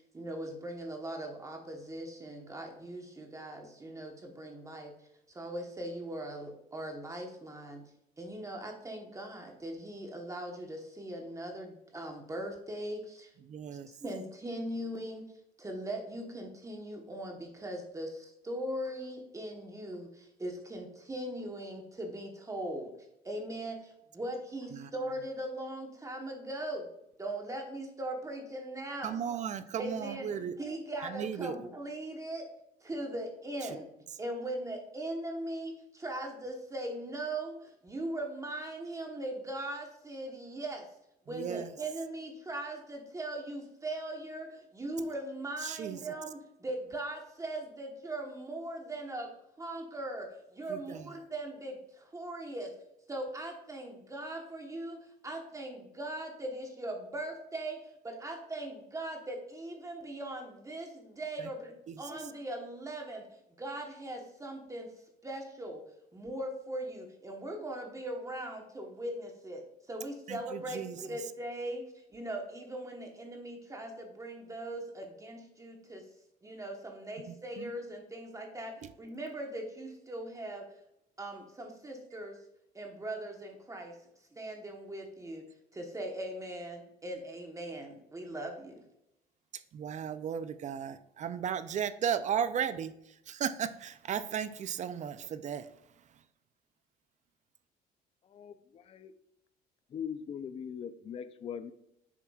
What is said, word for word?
you know, was bringing a lot of opposition. God used you guys, you know, to bring life. So I always say you were a, or a lifeline. And, you know, I thank God that he allowed you to see another um, birthday, yes, continuing to let you continue on, because the story in you is continuing to be told. Amen. What he started a long time ago. Don't let me start preaching now. Come on, come Amen. on with it. He got to complete it. it to the end. And when the enemy tries to say no, you remind him that God said yes. When yes. the enemy tries to tell you failure, you remind Jesus. them that God says that you're more than a conqueror. You're you more than victorious. So I thank God for you. I thank God that it's your birthday, but I thank God that even beyond this day or on the eleventh, God has something special more for you. And we're going to be around to witness it. So we celebrate you, this day. You know, even when the enemy tries to bring those against you to, you know, some naysayers and things like that, remember that you still have um, some sisters and brothers in Christ standing with you to say amen and amen. We love you. Wow, glory to God. I'm about jacked up already. I thank you so much for that. All right. Who's going to be the next one?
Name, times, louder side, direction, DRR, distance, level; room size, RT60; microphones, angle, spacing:
voice 1, 0.1-7.8 8.2-13.3 13.7-15.3 15.6-22.9 23.2-26.9 27.2-29.2 29.8-32.5 32.8-33.9 34.2-40.9 41.3-52.7 53.1-63.3 63.6-64.9 65.2-65.8 66.1-76.0 76.4-80.7 81.2-82.4 82.7-84.0 84.3-85.4 85.7-88.8, right 1 dB, 20° right, 2 dB, 1.1 m, -40 dB
voice 2, 13.5-13.9 24.7-24.9 29.0-30.5 31.1-31.5 41.4-41.6 45.7-46.0 70.3-70.4 70.7-70.9 77.6-77.7 89.7-92.9 93.3-95.7, right 8 dB, 45° right, 13 dB, 0.4 m, -34 dB
voice 3, 98.2-99.1 99.9-101.7, left 7 dB, 35° left, 12 dB, 0.4 m, -41 dB
7.3 x 5.8 x 2.3 m, 0.81 s
cardioid pair, 110°, 17 cm